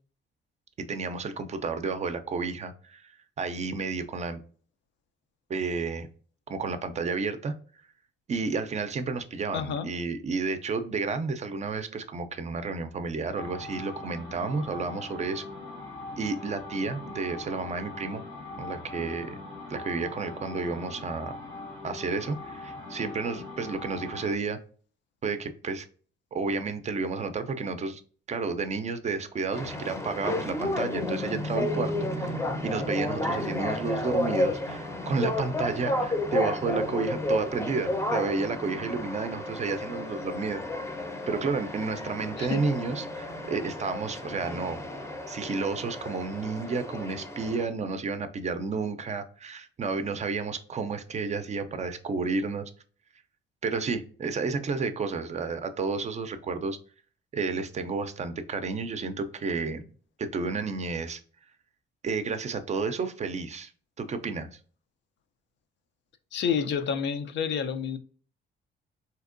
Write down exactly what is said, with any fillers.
y teníamos el computador debajo de la cobija, ahí medio con la, eh, como con la pantalla abierta. Y, al final siempre nos pillaban. Ajá. Y, y de hecho, de grandes, alguna vez, pues como que en una reunión familiar o algo así, lo comentábamos, hablábamos sobre eso. Y la tía, de, o sea, la mamá de mi primo, con la que, la que vivía con él cuando íbamos a, a hacer eso, siempre nos, pues lo que nos dijo ese día fue que, pues, obviamente lo íbamos a notar porque nosotros, claro, de niños, de descuidados, ni siquiera apagábamos la pantalla. Entonces ella entraba al cuarto y nos veía a nosotros haciéndonos los dormidos con la pantalla debajo de la cobija toda prendida. Se veía la cobija iluminada y nosotros ahí haciéndonos los dormidos. Pero claro, en, en nuestra mente de niños eh, estábamos, o sea, no, sigilosos como un ninja, como un espía, no nos iban a pillar nunca, no, no sabíamos cómo es que ella hacía para descubrirnos. Pero sí, esa, esa clase de cosas, a, a todos esos recuerdos eh, les tengo bastante cariño. Yo siento que, que tuve una niñez, eh, gracias a todo eso, feliz. ¿Tú qué opinas? Sí, yo también creería lo mismo.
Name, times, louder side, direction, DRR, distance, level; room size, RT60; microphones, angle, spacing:
voice 1, 0.9-3.1 3.4-4.4 5.5-6.1 6.5-7.5 8.3-15.4 16.2-18.2 18.6-19.4 19.7-21.4 21.8-24.6 25.2-25.9 26.3-28.0 28.3-32.4 32.6-40.6 41.3-44.8 45.3-52.7 53.6-56.8 57.3-59.8 60.2-61.2 62.0-63.7 64.0-64.6, right 4 dB, 35° right, 9 dB, 0.4 m, -31 dB
voice 2, 9.5-9.9 42.4-42.6 66.3-68.0, left 7 dB, 65° left, 10 dB, 0.4 m, -29 dB
sound 1, 13.3-24.3, left 3 dB, 85° left, 1.2 m, -41 dB
sound 2, 29.5-47.6, left 1 dB, 15° left, 0.6 m, -32 dB
3.4 x 2.8 x 2.5 m, 0.42 s
cardioid pair, 90°, 20 cm